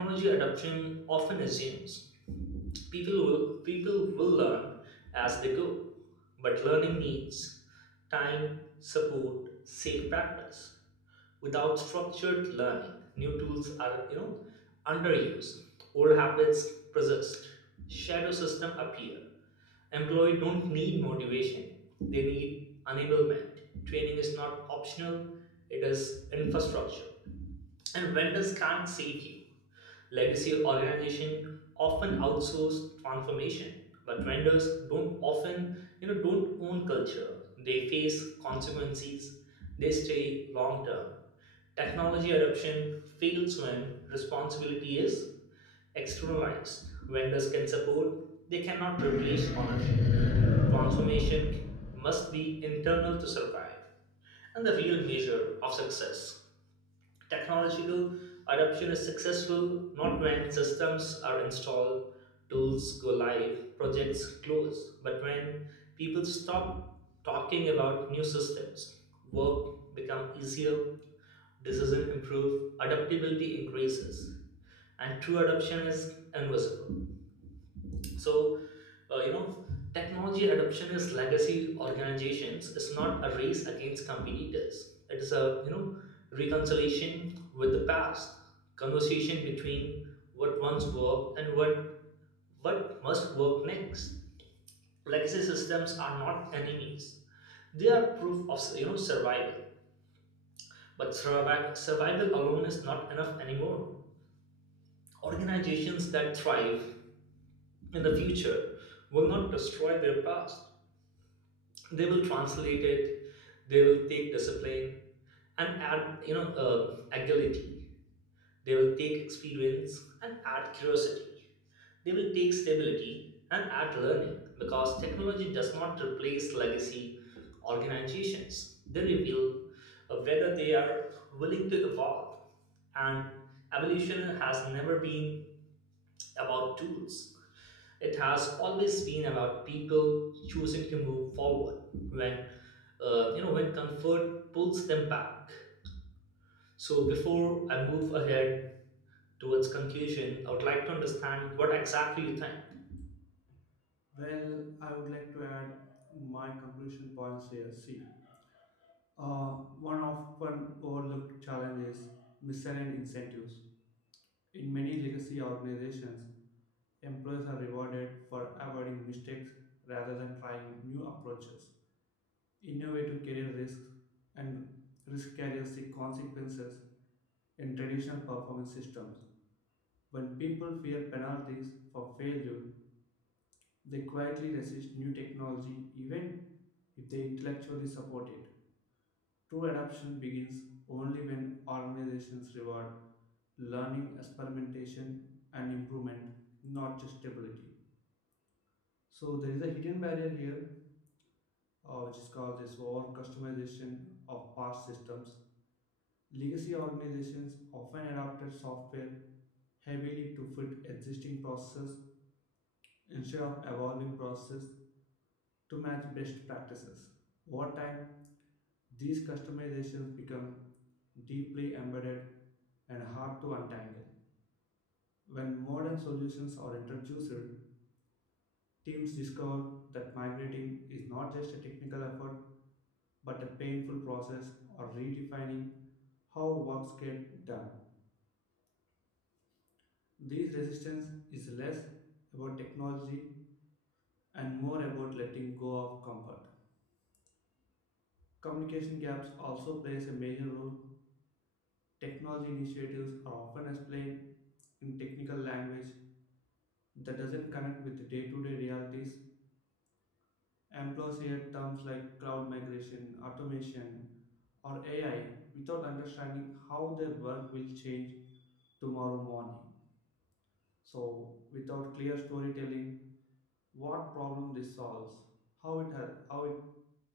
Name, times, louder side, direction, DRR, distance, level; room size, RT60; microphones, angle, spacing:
voice 1, 0.0-2.0 2.9-5.8 6.4-7.5 8.1-8.5 8.8-9.3 9.7-10.7 11.4-14.3 14.8-15.6 15.9-17.5 17.9-19.2 19.9-21.6 22.0-22.5 22.9-23.4 23.9-25.2 25.7-27.1 27.9-29.4 29.8-31.5 31.8-33.7 34.1-37.3 37.7-39.3 39.8-41.1 41.8-45.2 45.9-48.1 48.5-50.0 50.7-51.5 51.9-53.8 54.3-56.3 57.3-62.0 62.5-63.5 63.8-65.5 66.0-66.7 67.2-68.9 69.2-69.6 69.9-70.9 71.6-72.5 72.8-74.3 75.0-76.0 76.3-77.0 78.2-79.5 79.9-84.8 85.1-85.8 86.3-87.3 87.5-88.3 88.8-89.9 90.3-91.8 92.6-94.1 95.1-97.1 97.4-99.6 100.7-103.8 105.2-106.9 107.9-110.6 111.9-114.9 115.6-117.5 118.7-121.2 122.0-123.2 123.5-127.1 127.6-132.3 132.9-133.2 133.7-135.4 136.4-137.2 137.6-141.7 142.1-142.4 143.0-144.3 144.5-145.6 146.8-148.6 149.4-152.5, right 3 dB, 60° right, 2 dB, 0.8 m, -31 dB
sound 1, 49.0-52.5, left 4 dB, 25° left, 0.4 m, -28 dB
voice 2, 154.1-163.6 164.5-166.2 167.0-169.4 169.8-171.7 172.6-173.8 174.3-174.6 175.1-176.8 177.6-179.1 180.1-182.6 183.8-186.3 187.1-188.4 189.5-190.6 190.9-192.9 193.6-195.2 195.5-196.2 196.6-197.7 199.1-200.6 201.8-205.3 206.3-209.1 209.8-211.9 213.1-214.6 215.7-217.1 217.5-218.0 218.9-220.5 221.1-222.2 222.9-224.0 225.3-227.5 228.8-232.3 233.2-235.7 236.3-237.7 240.2-241.8 242.3-243.2 244.3-246.4 248.4-250.8 252.0-254.2 254.8-255.9 256.9-259.2 260.7-264.0 264.6-265.3 265.5-268.1 268.8-269.6 270.9-272.9 273.7-275.2 275.6-276.5, left 2 dB, 50° left, 0 dB, 0.8 m, -40 dB
2.5 x 2.4 x 3.8 m, 0.75 s
cardioid pair, 90°, 30 cm